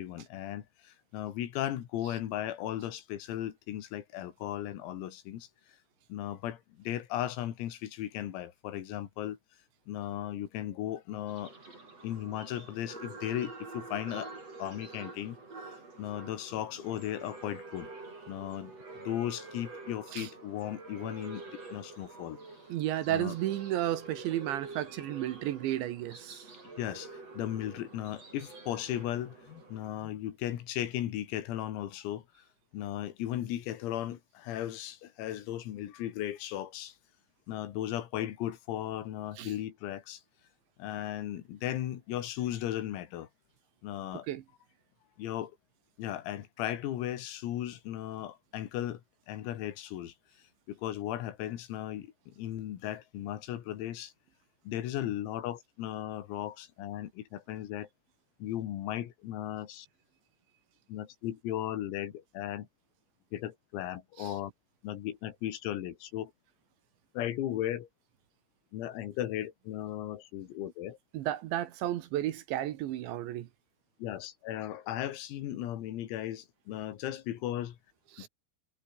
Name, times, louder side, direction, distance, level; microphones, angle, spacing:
voice 1, 0.0-5.5 6.1-9.4 9.9-11.5 12.0-14.3 14.6-15.4 16.0-17.9 18.3-18.7 19.0-21.4 21.7-22.4 23.1-23.3 26.8-27.1 27.4-32.2 32.7-36.9 37.5-40.2 40.8-43.3 43.8-44.3 45.2-45.5 46.0-49.0 49.3-50.1 50.7-54.1 54.7-57.9 58.4-59.9 60.9-62.7 63.3-64.5 64.8-66.3 67.1-67.9 68.7-71.0 74.0-77.8 78.2-78.3, left 12 dB, 85° left, 4.9 m, -36 dB
sound 1, 11.3-29.9, right 3 dB, 30° right, 7.8 m, -47 dB
voice 2, 22.7-26.4 39.4-39.5 44.3-44.4 64.2-64.3 71.1-73.5 78.1-78.3, right 13 dB, 70° right, 3.2 m, -33 dB
omnidirectional pair, 6.0 m